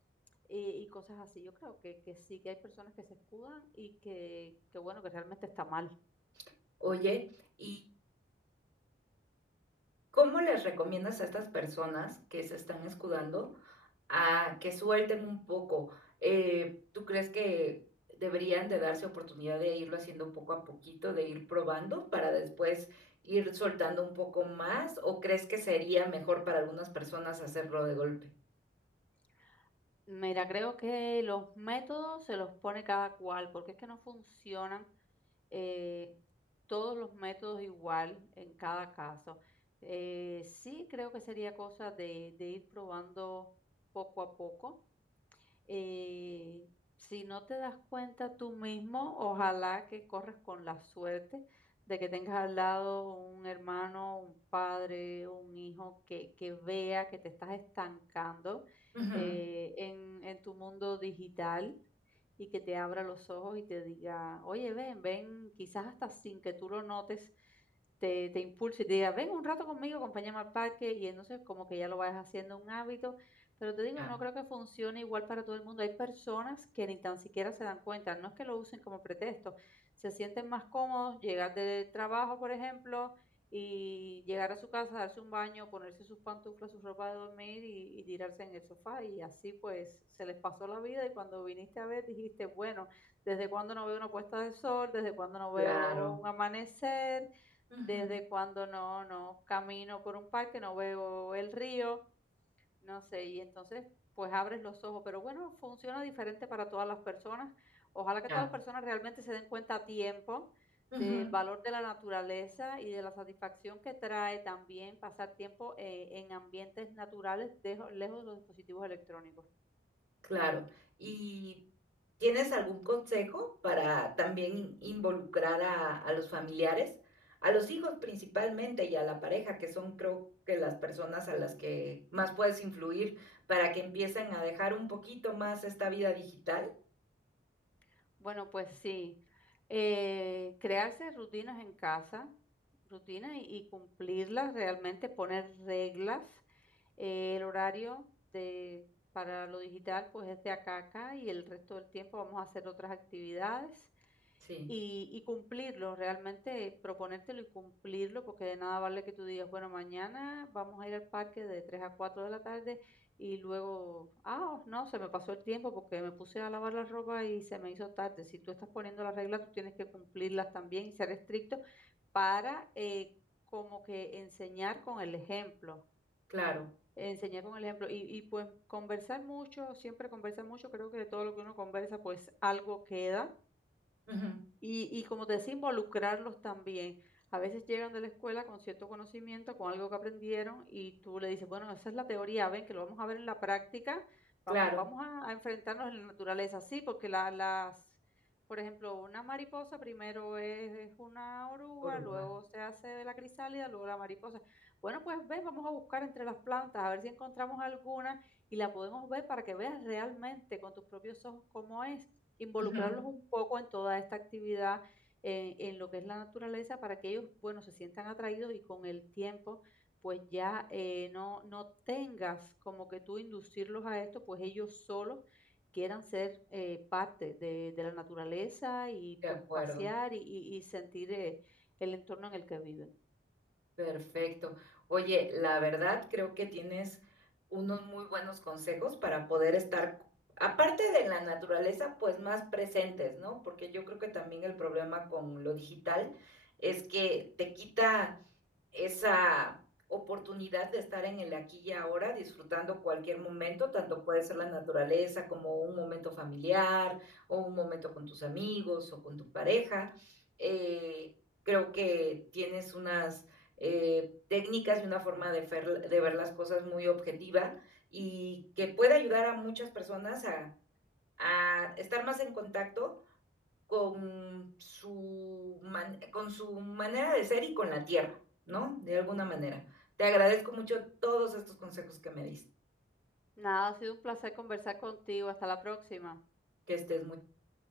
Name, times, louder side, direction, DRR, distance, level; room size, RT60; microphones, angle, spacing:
voice 1, 0.5-2.9 3.3-5.9 29.4-29.6 30.1-34.8 35.5-36.2 36.7-39.4 39.8-43.5 43.9-44.7 45.7-46.7 47.0-51.4 51.9-57.1 57.4-58.6 59.1-61.7 62.5-67.3 68.0-83.1 83.5-89.9 90.2-97.5 97.9-102.0 102.8-103.8 104.2-110.4 111.0-118.4 118.7-119.3 138.2-139.1 139.4-142.3 142.9-146.4 147.0-148.1 148.3-148.8 149.1-153.7 154.7-171.9 172.1-173.1 173.5-175.8 177.0-183.3 184.6-186.9 187.3-194.0 194.5-197.7 198.5-208.2 208.5-212.0 212.4-214.9 215.2-219.6 220.0-225.4 225.7-231.3 231.8-232.9 283.4-286.2, left 1 dB, 10° left, 5 dB, 0.6 m, -40 dB
voice 2, 6.8-7.2 7.6-7.8 10.1-16.7 17.1-17.7 18.2-28.1 58.9-59.4 74.0-74.1 95.6-96.1 97.7-98.1 108.3-108.4 110.9-111.3 120.3-120.6 121.0-121.6 122.2-126.9 127.4-130.2 130.5-136.7 154.5-154.7 176.3-176.7 184.1-184.4 194.5-194.8 201.8-202.2 212.6-212.9 229.2-229.8 233.8-237.0 237.5-239.9 240.4-247.2 247.6-248.1 248.7-249.5 249.9-260.1 260.4-261.1 261.5-264.0 264.3-267.5 267.9-270.5 271.2-272.9 273.7-278.2 278.5-279.6 280.0-282.4 286.7-287.2, left 1 dB, 90° right, -1 dB, 4.1 m, -34 dB
11.0 x 7.4 x 2.5 m, 0.38 s
head